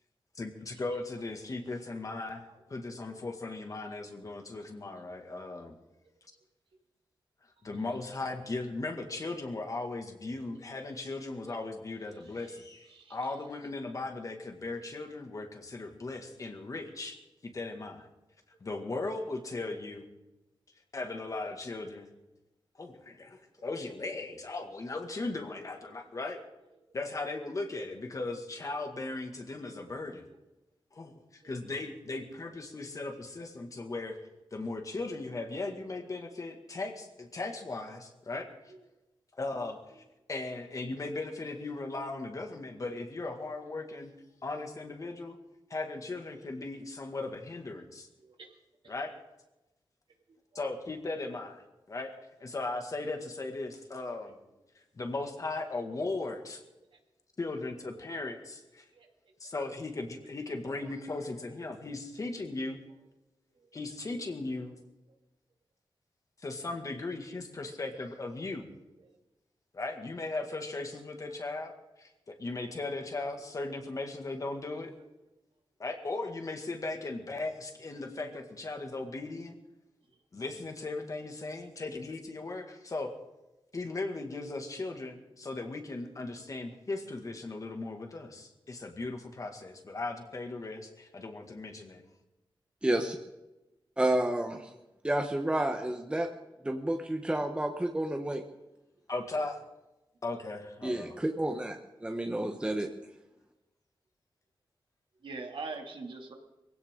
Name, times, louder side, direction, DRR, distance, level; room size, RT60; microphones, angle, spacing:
voice 1, 0.4-5.8 7.6-17.2 17.4-18.1 18.6-20.1 20.9-22.1 22.8-26.4 26.9-30.2 30.9-34.2 34.5-38.5 39.3-44.1 44.4-45.4 45.7-48.1 48.9-49.1 50.5-52.1 52.4-54.4 54.9-56.6 57.4-58.8 59.4-62.8 63.7-64.7 66.4-68.7 69.7-74.9 75.8-79.6 80.3-83.2 83.7-92.0 99.1-99.6 100.2-101.2, left 2 dB, 40° left, 4 dB, 2.1 m, -37 dB
voice 2, 12.1-12.6 12.9-13.2 16.6-16.7 23.6-23.7 25.9-26.0 26.3-26.4 29.6-29.7 31.4-31.5 35.8-35.9 38.7-38.9 47.8-47.9 48.2-48.6 48.8-48.9 50.5-50.6 56.9-57.0 58.9-59.1 60.5-60.9 63.6-63.7 69.0-69.1 70.9-71.0 105.2-106.3, right 3 dB, 75° right, 2 dB, 2.6 m, -46 dB
voice 3, 92.8-93.2 94.0-94.7 95.0-96.3 96.6-98.4 100.8-102.9, right 1 dB, 10° right, 4 dB, 1.0 m, -30 dB
23.0 x 16.5 x 3.8 m, 1.0 s
wide cardioid pair, 155°, 9 cm